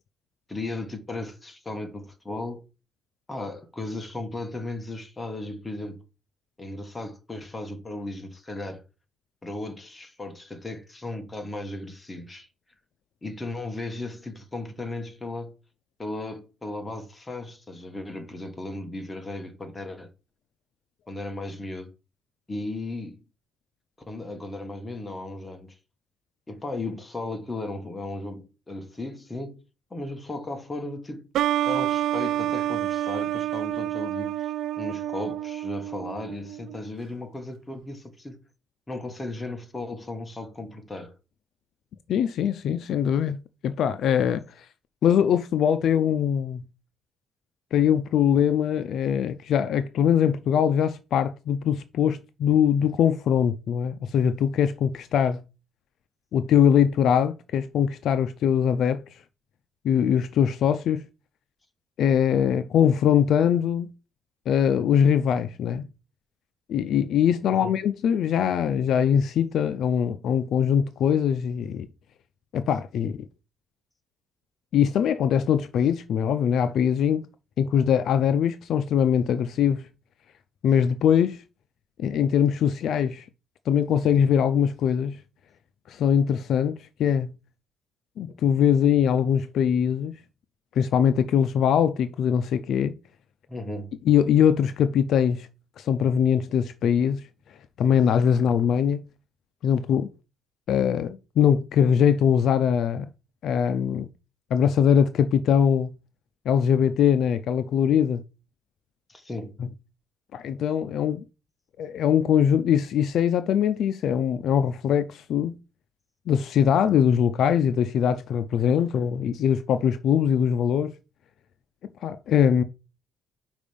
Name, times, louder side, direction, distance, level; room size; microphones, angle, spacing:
voice 1, 0.5-2.6 3.3-6.0 6.6-8.8 9.4-12.5 13.2-15.5 16.0-20.1 21.1-21.9 22.5-23.2 24.1-25.8 26.5-29.6 29.9-31.3 31.6-38.4 38.9-41.1 67.6-67.7 93.5-93.9 109.1-109.6, left 2 dB, 15° left, 1.6 m, -36 dB
sound 1, 31.3-36.8, right 12 dB, 70° right, 0.4 m, -28 dB
voice 2, 42.1-43.4 43.6-44.7 45.0-46.6 47.7-55.4 56.3-59.0 59.8-61.0 62.0-63.9 64.5-65.8 66.7-71.9 72.5-73.2 74.7-77.2 77.6-79.8 80.6-81.4 82.0-83.3 83.7-85.2 85.9-87.3 88.2-90.1 90.8-92.9 94.1-95.5 95.8-97.2 97.8-99.0 99.6-100.1 100.7-103.1 103.4-104.1 104.5-105.9 106.5-108.2 109.6-109.7 110.3-111.2 111.8-115.5 116.3-120.9 122.0-122.6, left 8 dB, 60° left, 0.5 m, -22 dB
5.1 x 5.0 x 5.3 m
cardioid pair, 130°, 0 cm